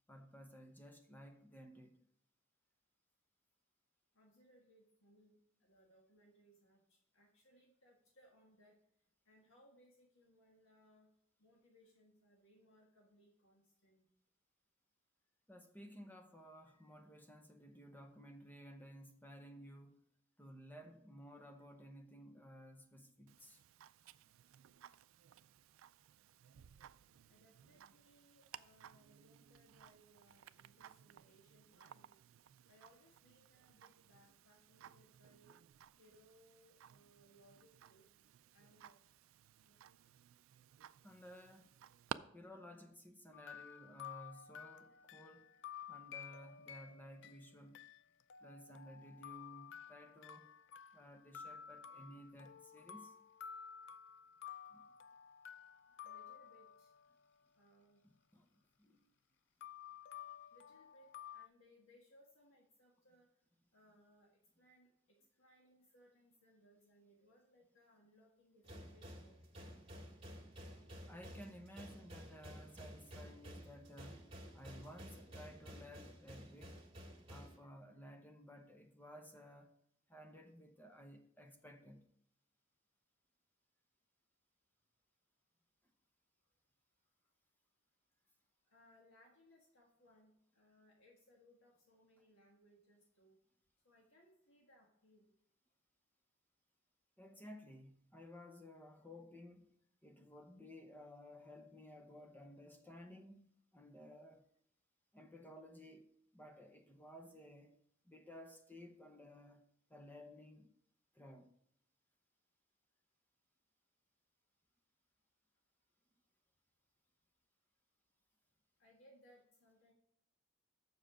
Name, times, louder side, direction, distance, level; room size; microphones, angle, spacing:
voice 1, 0.1-2.0 15.5-20.0 20.4-23.6 41.0-41.7 42.3-45.5 45.9-47.8 48.4-50.5 50.9-53.1 54.7-54.9 58.0-59.0 71.1-76.8 77.3-79.7 80.1-82.1 97.2-99.8 100.0-104.4 105.1-106.1 106.3-110.7 111.1-111.5, equal, 10° left, 0.8 m, -56 dB
voice 2, 4.1-8.8 9.2-11.1 11.4-14.1 16.7-16.9 27.3-32.2 32.7-35.5 36.0-38.0 38.5-39.0 39.6-39.8 44.3-44.4 56.0-56.9 57.6-58.1 60.5-63.3 63.7-64.3 64.6-69.5 78.0-78.1 88.7-93.4 93.8-95.3 107.4-107.5 118.8-119.9, equal, 85° left, 1.6 m, -68 dB
Tick-tock, 23.3-42.2, right 9 dB, 85° right, 0.3 m, -57 dB
sound 1, 43.3-57.1 59.6-61.5, left 8 dB, 60° left, 0.3 m, -53 dB
sound 2, 68.6-77.6, equal, 30° right, 1.9 m, -53 dB
7.3 x 6.8 x 5.0 m
head